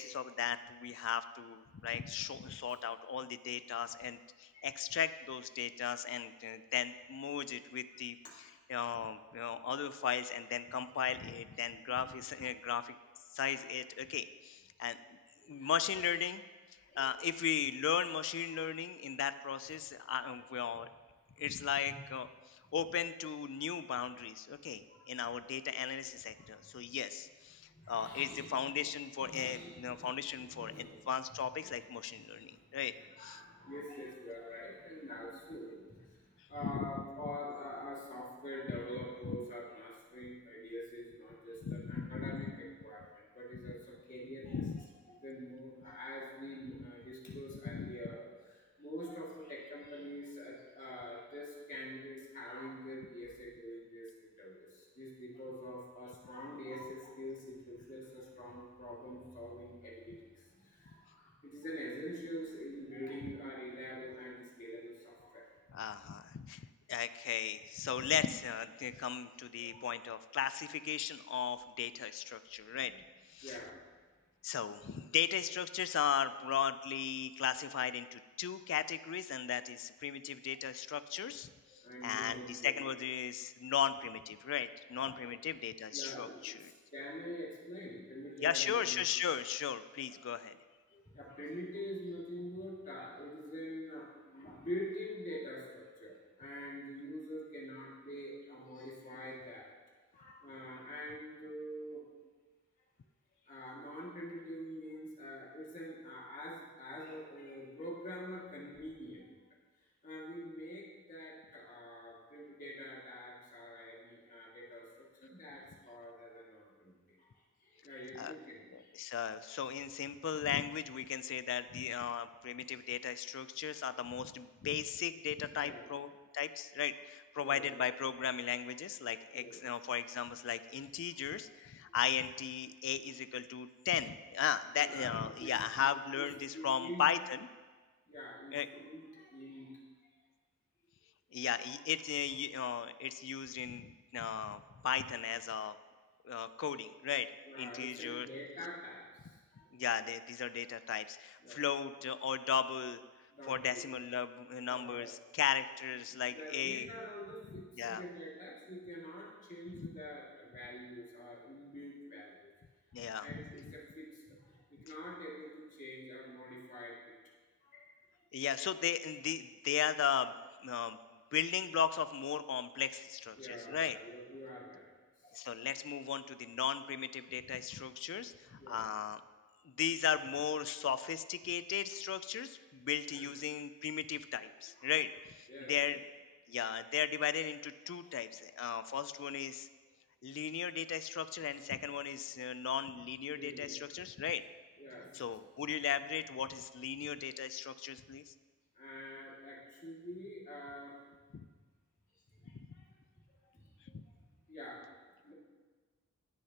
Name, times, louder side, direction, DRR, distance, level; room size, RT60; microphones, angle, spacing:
voice 1, 0.0-8.2 8.7-13.0 13.3-15.2 15.5-16.4 17.0-20.9 21.4-27.6 27.9-32.9 33.2-33.4 36.6-36.9 39.2-39.4 41.6-42.5 43.6-43.7 44.5-44.8 47.3-47.4 47.7-47.9 65.7-72.9 73.3-73.6 74.4-81.5 82.0-86.7 88.4-90.6 118.2-118.3 118.7-126.1 126.3-137.5 138.5-138.7 141.3-145.8 146.2-147.3 147.6-148.3 149.7-153.0 153.5-156.9 157.8-158.0 159.7-159.9 162.9-163.7 168.3-170.3 170.6-171.0 171.3-174.0 175.3-179.2 179.6-185.1 185.4-186.0 186.5-189.7 190.2-194.4 195.1-198.3 201.3-201.5 203.9-204.0, left 9 dB, 55° left, 15 dB, 0.3 m, -36 dB
voice 2, 8.2-8.6 9.5-9.8 11.9-12.1 13.5-13.6 15.4-15.7 16.9-17.1 18.0-18.1 20.3-20.4 21.4-21.5 21.9-22.0 22.6-22.7 24.9-25.0 26.4-26.7 27.7-28.5 28.8-28.9 29.2-31.1 31.6-31.7 32.0-44.6 45.1-48.3 48.5-65.5 69.6-69.9 72.7-72.8 73.4-73.7 80.5-80.6 81.8-82.9 85.0-85.3 85.9-89.0 90.1-90.2 90.9-99.7 100.1-102.0 103.5-109.4 110.0-118.9 125.6-125.9 127.4-127.8 129.3-129.6 131.1-131.2 134.7-136.3 136.5-137.1 138.1-140.1 141.4-141.5 147.5-149.7 151.4-151.6 153.3-153.8 154.7-155.1 156.3-162.5 163.2-167.1 167.6-167.9 173.4-174.8 175.2-175.4 178.6-178.9 183.1-183.3 184.8-184.9 185.5-186.0 188.0-188.1 193.3-193.8 194.8-195.1 198.7-201.0 202.4-203.0 203.5-204.1 204.5-205.3, left 1 dB, 35° left, -4 dB, 2.0 m, -47 dB
18.0 x 6.5 x 2.9 m, 1.4 s
head